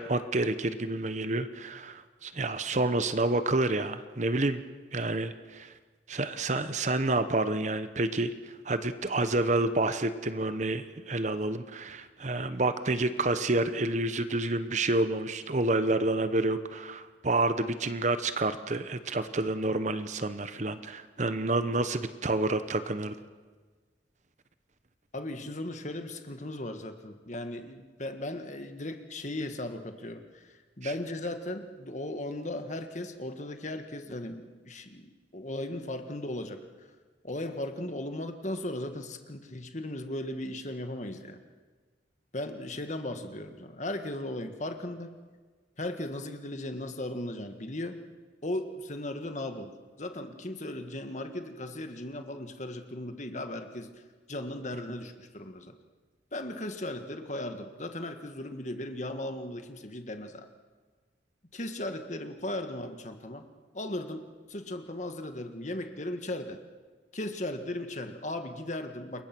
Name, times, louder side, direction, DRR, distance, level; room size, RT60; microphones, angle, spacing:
voice 1, 0.0-4.6 4.9-5.7 6.1-8.3 8.6-23.2 30.8-30.9, right 2 dB, 40° right, 11 dB, 1.0 m, -29 dB
voice 2, 25.1-36.6 37.2-41.4 42.3-45.1 45.8-48.0 48.4-49.7 50.0-53.9 54.3-55.8 56.3-60.5 61.5-63.5 63.7-64.2 64.5-66.6 67.1-69.2, left 1 dB, 40° left, 7 dB, 1.7 m, -37 dB
28.5 x 22.5 x 6.2 m, 1.4 s
head